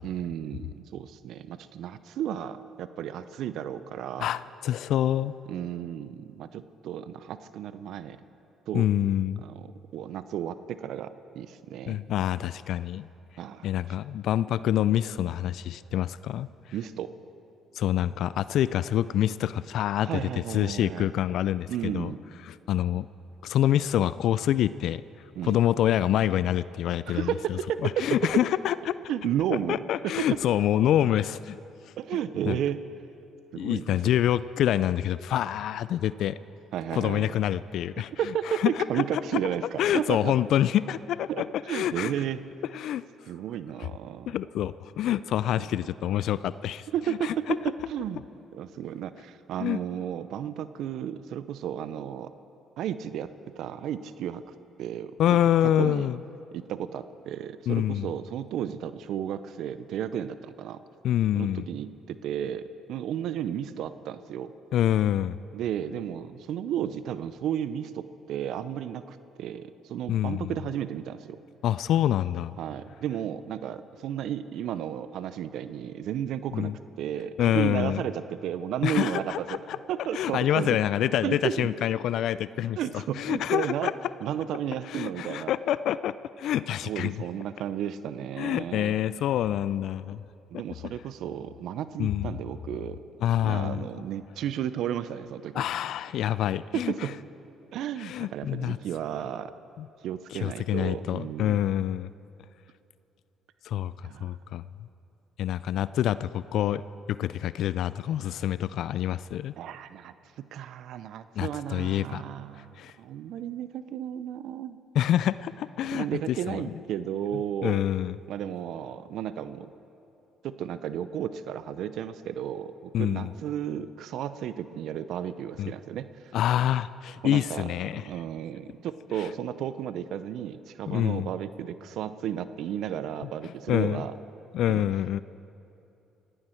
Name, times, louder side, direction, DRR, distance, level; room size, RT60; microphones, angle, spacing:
voice 1, 0.0-4.3 5.5-8.2 8.7-8.9 9.4-9.7 9.9-12.0 13.4-13.7 16.7-17.1 20.0-21.1 21.7-22.2 25.4-25.6 27.1-28.3 29.1-29.8 30.0-30.4 32.0-32.9 33.5-34.2 36.7-37.3 38.2-40.3 41.3-42.4 43.3-44.3 45.6-45.7 46.9-48.2 48.5-52.3 52.8-54.4 54.8-56.1 56.5-60.8 61.3-64.5 65.5-71.4 72.6-79.6 79.9-80.8 81.2-81.7 82.8-83.9 84.2-85.5 86.8-88.9 90.5-93.0 93.4-95.6 96.7-97.2 97.7-99.5 100.0-101.6 104.0-104.3 109.6-114.8 115.9-117.8 118.3-119.7 120.4-126.3 127.2-134.1 134.7-134.8, right 10 dB, 70° right, 13 dB, 0.6 m, -33 dB
voice 2, 4.2-5.3 8.7-9.4 11.9-13.1 13.6-16.5 17.7-22.1 22.5-23.1 23.4-25.0 25.4-29.0 29.5-31.6 31.9-32.0 32.5-32.6 33.6-36.4 36.9-38.1 38.5-39.2 39.8-42.1 42.7-43.0 44.3-47.6 49.6-49.8 55.2-56.2 57.7-58.1 61.0-61.7 64.7-65.4 70.1-70.5 71.6-72.6 76.5-76.7 77.4-78.0 78.8-79.8 80.1-82.8 83.2-83.9 84.9-87.2 88.4-90.2 92.0-92.3 93.2-94.0 95.5-96.9 98.0-98.8 99.8-99.9 100.3-102.1 103.6-104.6 105.4-106.8 107.1-109.5 111.4-112.2 112.8-112.9 114.9-116.6 117.6-118.2 122.9-123.3 125.6-125.7 126.3-128.0 130.9-131.3 133.7-134.0 134.5-135.2, left 11 dB, 70° left, 16 dB, 0.3 m, -26 dB
18.5 x 17.0 x 4.5 m, 2.8 s
hypercardioid pair, 60°, 0 cm